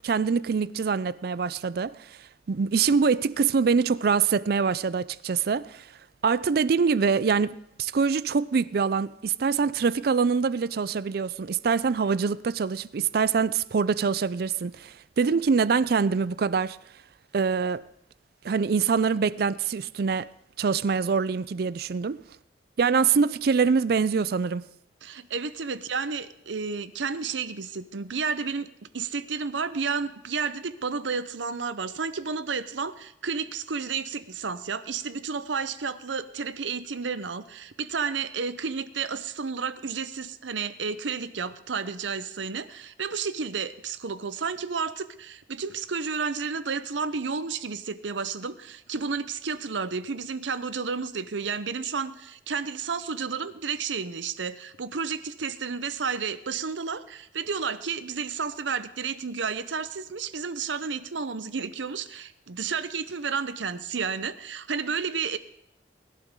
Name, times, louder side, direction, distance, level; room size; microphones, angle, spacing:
voice 1, 0.0-2.1 2.5-5.9 6.2-16.8 17.3-17.8 18.4-20.3 20.6-22.2 22.8-24.6, right 5 dB, 55° right, 0.4 m, -24 dB
voice 2, 25.0-28.7 28.9-65.4, right 5 dB, 80° right, 0.7 m, -31 dB
20.5 x 11.5 x 3.7 m
head